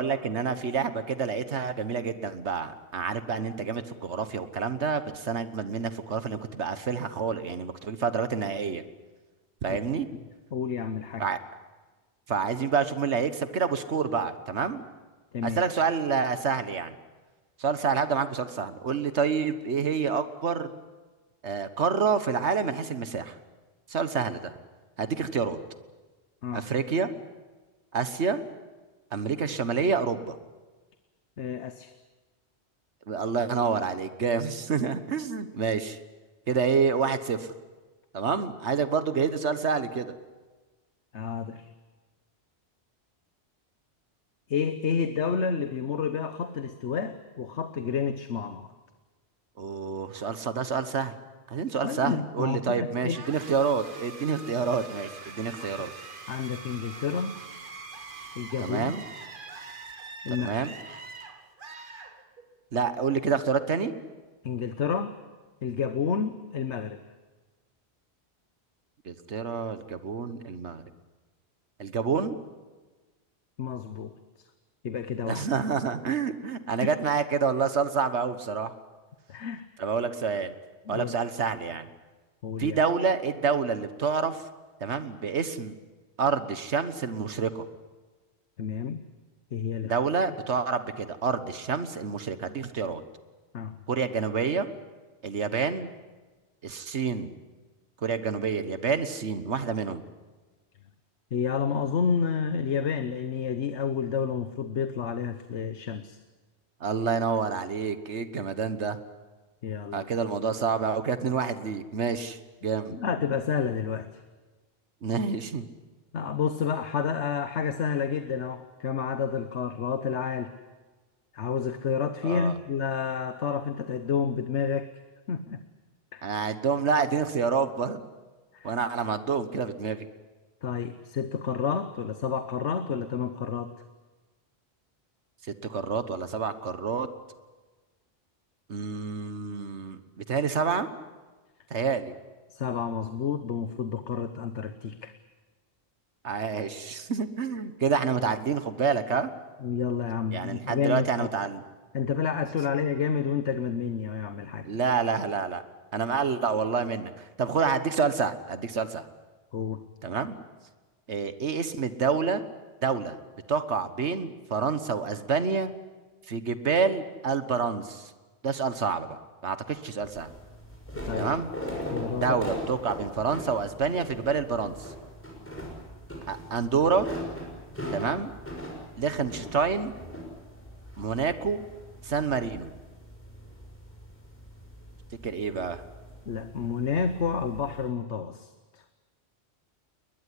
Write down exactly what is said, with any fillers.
اقول لك ان انا في لعبه كده لقيتها جميله جدا بقى. عارف بقى ان انت جامد في الجغرافيا والكلام ده، بس انا اجمد منك في الجغرافيا اللي كنت بقفلها خالص، يعني ما كنت بجيب فيها درجات النهائيه. فاهمني؟ قول يا عم الحاج. فع- فعايزين بقى نشوف مين اللي هيكسب كده بسكور بقى. تمام. تمام. هسألك سؤال آه، سهل يعني. سؤال سهل، هبدأ معاك بسؤال سهل. قول لي طيب، ايه هي اكبر آه، قارة في العالم من حيث المساحة؟ سؤال سهل ده. هديك اختيارات: اه افريقيا، اسيا، امريكا الشمالية، اوروبا. آه، اسيا. الله ينور عليك، جامد. ماشي. كده ايه، واحد صفر. تمام. عايزك برضو جهز لي سؤال سهل كده. حاضر. ايه ايه الدولة اللي بيمر بها خط الاستواء وخط جرينتش مع بعض؟ اوه، سؤال ص- ده سؤال سهل. عايزين سؤال سهل. طيب ما قول لي هو في طيب، ماشي، اديني اسئلة. اختيارات، اديني اختيارات، ماشي، اديني اختيارات. عندك انجلترا، الجابون، تمام. تمام. المغرب. لا، قول لي كده اختيارات تاني. انجلترا، الجابون، المغرب. انجلترا، الجابون، المغرب. الجابون. مظبوط. يبقى كده واحد واحد. انا جت معايا كده والله، سؤال صعب قوي بصراحة. طب اقول لك سؤال، اقول لك قول. سؤال سهل يعني. قول في يا باشا. دولة، ايه الدولة اللي بتعرف تمام باسم ارض الشمس المشرقة؟ تمام. ايه هي الاختيار؟ دولة بتعرف بكده، ارض الشمس المشرقة. دي اختيارات: اه كوريا الجنوبية، اليابان، الصين. كوريا الجنوبية، اليابان، الصين، واحدة منهم. هي على ما اظن اليابان، لان هي دي اول دولة المفروض بيطلع عليها في الشمس. الله ينور عليك، ايه الجمدان ده. آه، يلا. كده الموضوع صعب او كده. اتنين واحد ليك، ماشي، جامد. هتبقى سهلة دلوقتي. ماشي. لا بص بقى، حد- حاجة سهلة جدا اهو. كم عدد القارات العالم؟ عاوز اختيارات فيها اه، ولا تعرف انت تعدهم بدماغك؟ انا هعدهم. لا، اديني اختيارات برضه، وانا انا معدهم كده في دماغي. طيب، ست قارات ولا سبع قارات ولا ثمان قارات؟ ست قارات ولا سبع قارات؟ امم بيتهيألي سبعة. بيتهيألي. سبعة مظبوط، بمفروض بقارة أنتاركتيكا. عاش. كده احنا متعادلين، خد بالك ها. يلا يا عم، يعني انت لحد باين دلوقتي انا انت متعادل. انت في الحق تقول عليا جامد، وانت اجمد مني أهو يا عم الحاج. لا لا لا لا، انا مقلق والله منك. طب خد، هديك سؤال سهل، هديك سؤال سهل. هو. تمام. ايه إيه اسم الدولة، دولة بتقع بين فرنسا واسبانيا في جبال البرانس؟ ده سؤال صعب بقى، ما اعتقدش سؤال سهل. طيب. تمام. الغرباء. دولة بتقع بين فرنسا واسبانيا في جبال البرانس: أ- اندورا، تمام، ليخنشتاين، موناكو، سان مارينو. تفتكر ايه بقى؟ لا، موناكو على البحر المتوسط.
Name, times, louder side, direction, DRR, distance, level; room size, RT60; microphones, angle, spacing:
voice 1, 0.0-8.8 9.6-10.1 11.2-11.4 12.3-14.8 15.4-16.9 17.6-20.7 21.4-23.4 23.9-24.5 25.0-25.6 26.5-27.1 27.9-28.4 29.1-30.4 33.1-36.0 36.5-37.5 38.1-40.1 49.6-51.1 51.5-55.9 58.6-59.0 60.4-60.7 62.7-63.9 69.0-70.8 71.8-72.4 75.3-78.7 79.8-80.5 80.9-81.9 82.6-84.4 84.8-85.7 86.2-87.7 89.8-93.0 93.9-94.7 95.2-95.9 96.6-97.3 98.0-100.0 106.8-109.0 109.9-113.0 115.0-115.7 122.2-122.5 126.2-128.0 128.6-130.1 135.6-137.1 138.7-140.9 141.7-142.1 146.2-149.3 150.3-151.6 154.6-155.6 155.9-159.0 160.0-160.3 161.1-162.4 162.8-163.2 163.5-165.7 166.3-168.1 168.4-170.3 171.2-171.5 172.1-174.9 176.3-177.1 177.9-178.3 179.0-179.9 181.0-181.6 182.0-182.7 185.2-185.8, right 5 dB, 85° right, 12 dB, 1.6 m, -28 dB
voice 2, 10.5-11.2 15.3-15.6 26.4-26.7 31.4-31.9 41.1-41.6 44.5-48.7 51.8-53.2 55.6-55.7 56.3-57.4 58.3-58.9 60.2-60.5 64.4-65.2 65.6-67.0 73.6-74.1 74.4-74.5 74.8-75.5 76.8-76.9 79.3-79.7 80.9-81.1 82.4-82.8 88.6-89.0 89.5-89.9 93.5-93.8 101.3-106.2 109.6-110.1 112.9-114.2 116.1-120.5 121.3-124.9 125.3-125.6 126.1-126.3 128.5-128.7 130.6-133.7 142.5-145.1 149.6-151.3 151.9-154.7 159.5-159.8 171.1-171.3 171.7-172.4 186.3-188.8, left 6 dB, 85° left, 10 dB, 1.3 m, -30 dB
sound 1, 53.1-62.7, right 4 dB, 50° right, 1.5 m, -44 dB
sound 2, 170.0-187.9, equal, 10° left, 6.0 m, -40 dB
21.0 x 20.5 x 9.9 m, 1.3 s
omnidirectional pair, 1.1 m